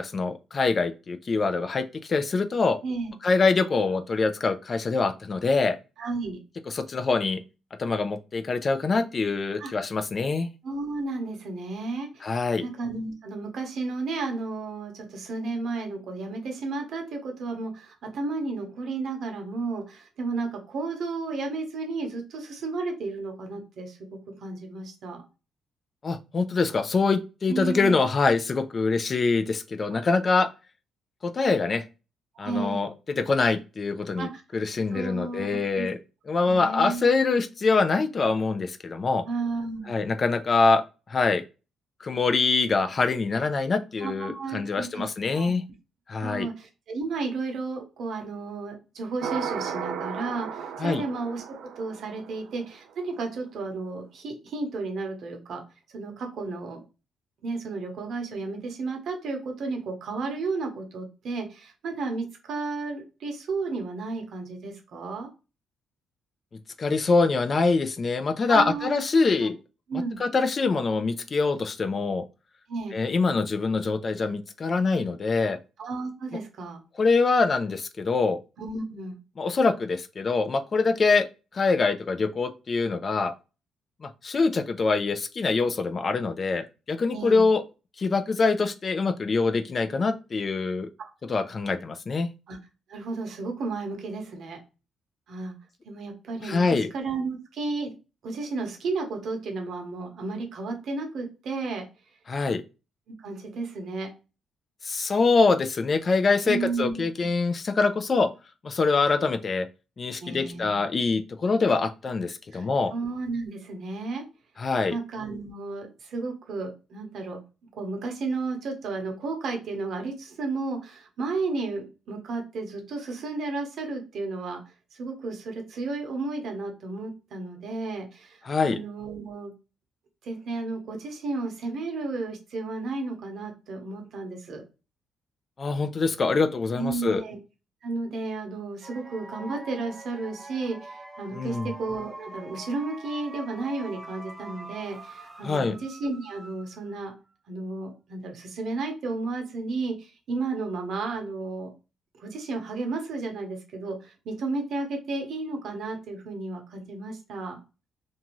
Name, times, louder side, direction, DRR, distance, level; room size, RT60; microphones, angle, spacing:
voice 1, 0.0-2.8 3.2-5.8 6.7-7.4 7.8-10.5 12.2-12.6 26.0-30.5 31.2-31.8 32.4-32.9 33.2-34.3 34.5-36.0 36.3-39.2 39.9-40.8 41.1-41.4 42.0-45.6 46.1-46.5 50.8-51.0 66.8-69.6 70.2-72.2 72.9-75.6 77.0-78.4 79.4-81.3 81.5-83.3 84.0-87.6 88.0-90.9 91.3-92.3 96.4-96.9 102.3-102.6 104.8-108.3 108.6-109.7 110.0-112.9 114.6-114.9 128.5-128.8 135.6-137.2 141.3-141.7 145.4-145.7, left 4 dB, 40° left, 10 dB, 0.4 m, -24 dB
voice 2, 2.8-3.1 6.0-6.4 9.6-9.7 10.6-25.2 27.5-27.9 29.9-30.0 32.4-32.9 34.2-34.4 34.9-35.9 36.4-37.0 39.3-39.9 44.0-45.5 46.2-55.6 55.9-56.8 57.4-65.3 68.5-69.0 69.4-69.5 69.9-70.2 72.7-73.0 75.8-76.8 78.6-79.2 87.1-87.5 91.0-91.1 92.5-92.6 92.9-94.6 95.3-95.6 95.8-97.9 98.2-101.9 103.2-104.1 106.4-107.3 110.2-110.8 112.5-114.2 114.9-117.4 117.7-129.5 130.2-134.6 136.8-137.4 137.8-147.1 147.5-151.7 152.2-157.6, right 3 dB, 65° right, 3 dB, 0.9 m, -33 dB
sound 1, 49.2-52.6, right 6 dB, 85° right, 0.4 m, -34 dB
sound 2, 138.8-146.9, right 2 dB, 15° right, 0.6 m, -44 dB
2.6 x 2.3 x 2.9 m, 0.30 s
cardioid pair, 85°, 0 cm